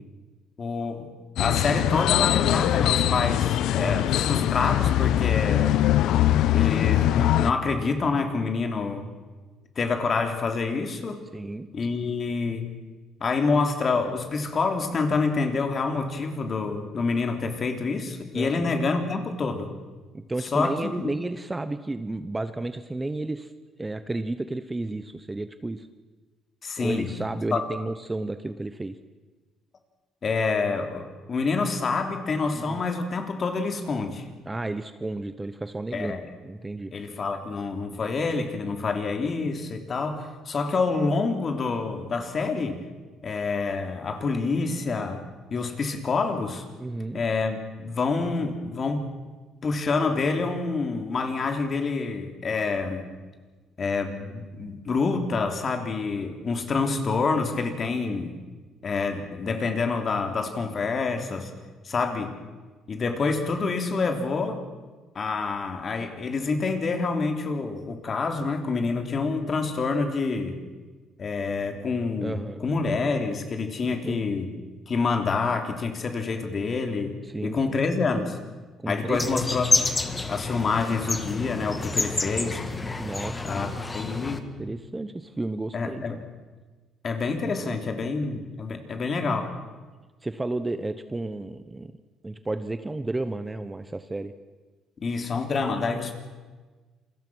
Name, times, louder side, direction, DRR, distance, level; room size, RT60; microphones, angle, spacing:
voice 1, 0.6-1.1 1.4-5.8 6.5-9.1 9.8-11.2 11.7-12.7 13.2-19.7 20.4-21.2 26.6-27.1 27.5-27.6 30.2-34.3 35.9-36.2 36.9-42.8 43.2-45.2 45.5-46.7 47.1-49.1 49.6-53.1 53.8-58.3 58.8-61.5 61.8-62.3 62.9-64.6 65.2-70.6 71.2-72.4 72.6-74.5 74.9-78.4 78.9-79.9 80.3-82.6 83.4-84.5 85.7-86.2 87.0-89.5 95.0-96.1, left 4 dB, 35° left, 6 dB, 3.4 m, -27 dB
sound 1, 1.4-7.5, left 12 dB, 75° left, 0.8 m, -22 dB
voice 2, 3.8-4.3 11.3-11.7 18.3-18.7 20.1-23.5 23.8-25.9 26.8-29.0 32.5-32.8 34.4-36.9 46.8-47.2 57.8-58.3 72.2-72.7 73.8-74.4 77.2-77.8 78.8-79.4 83.0-83.7 84.6-86.2 87.6-87.7 88.0-88.1 90.2-91.9 92.2-94.3 95.9-96.0, right 2 dB, 15° right, 11 dB, 1.0 m, -32 dB
sound 2, 79.1-84.4, left 3 dB, 20° left, 1.9 m, -28 dB
28.0 x 22.5 x 6.3 m, 1.3 s
cardioid pair, 120°, 0 cm